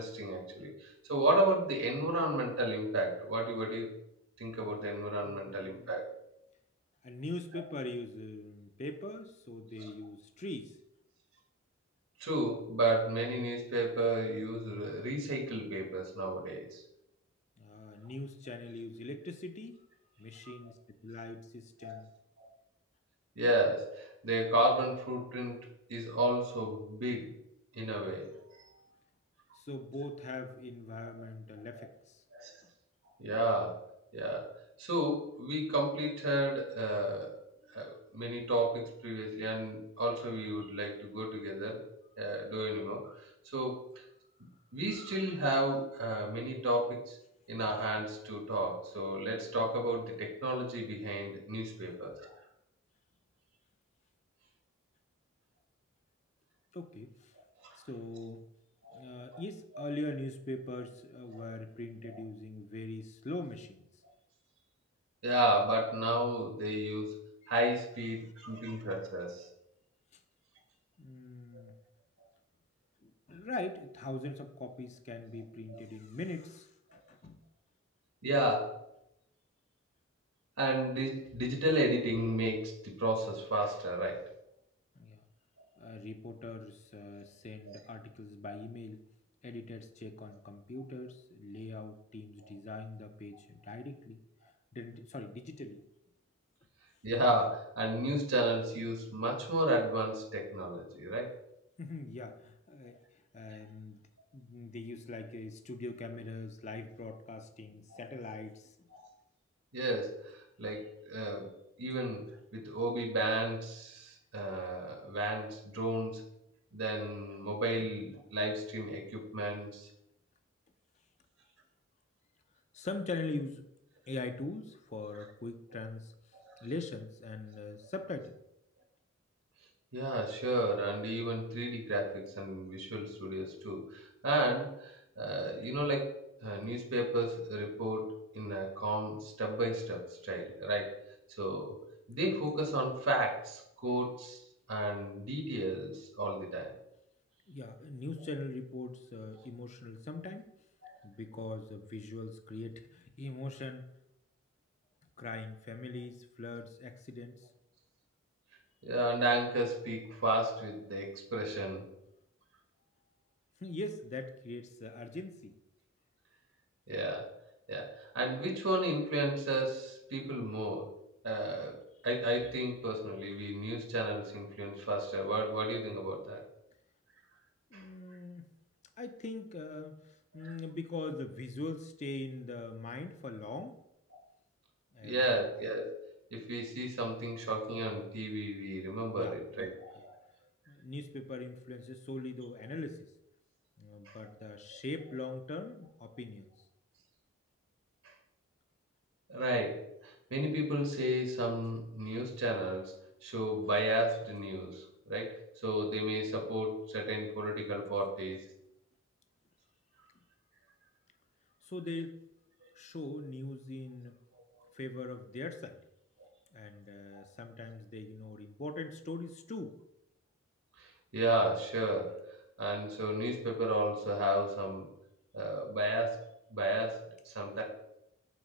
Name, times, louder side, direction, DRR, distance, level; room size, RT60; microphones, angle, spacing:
voice 1, 0.0-4.0 4.4-6.1 9.8-9.9 12.2-16.8 20.4-20.5 21.8-22.0 22.4-22.5 23.3-25.6 25.9-27.3 27.7-28.7 31.0-31.1 31.7-31.8 32.3-32.6 33.2-33.8 34.1-34.5 34.8-37.4 37.7-41.9 42.2-43.8 44.7-47.2 47.5-52.4 57.6-57.8 58.8-59.0 59.3-59.4 61.3-61.4 65.2-67.1 67.5-69.5 75.7-75.8 78.2-78.8 80.6-84.3 87.7-87.8 97.0-101.3 107.9-108.0 108.9-109.1 109.7-111.5 111.8-112.3 112.5-116.2 116.7-119.9 126.4-126.7 129.9-140.9 141.4-141.7 142.1-144.4 144.7-146.8 150.8-151.0 158.8-161.9 166.9-167.4 167.7-170.9 171.2-171.8 172.0-176.4 177.7-177.8 180.4-180.5 185.0-186.0 186.3-190.2 194.1-194.2 198.0-198.1 199.3-202.9 203.2-208.4 217.1-217.2 220.8-222.2 222.6-224.9 225.3-227.6, right 1 dB, 85° right, 2 dB, 1.3 m, -33 dB
voice 2, 5.2-5.9 7.0-10.8 17.6-19.9 20.2-20.8 21.0-22.1 29.5-32.2 32.6-32.7 51.8-51.9 56.7-57.3 57.8-58.4 58.9-63.9 71.0-71.7 73.0-77.4 85.0-85.2 85.8-89.0 89.4-94.2 94.7-95.8 101.8-103.0 103.3-104.0 104.3-108.7 117.8-117.9 122.7-123.6 124.1-126.1 126.6-128.4 147.5-150.5 151.0-153.9 155.2-157.5 163.6-165.6 177.7-178.5 179.0-183.8 184.9-185.5 189.2-189.7 190.7-193.1 193.8-196.5 211.6-212.2 212.7-214.2 214.7-215.8 216.5-219.7, left 2 dB, 35° left, 9 dB, 0.5 m, -42 dB
6.3 x 4.0 x 5.3 m, 0.80 s
head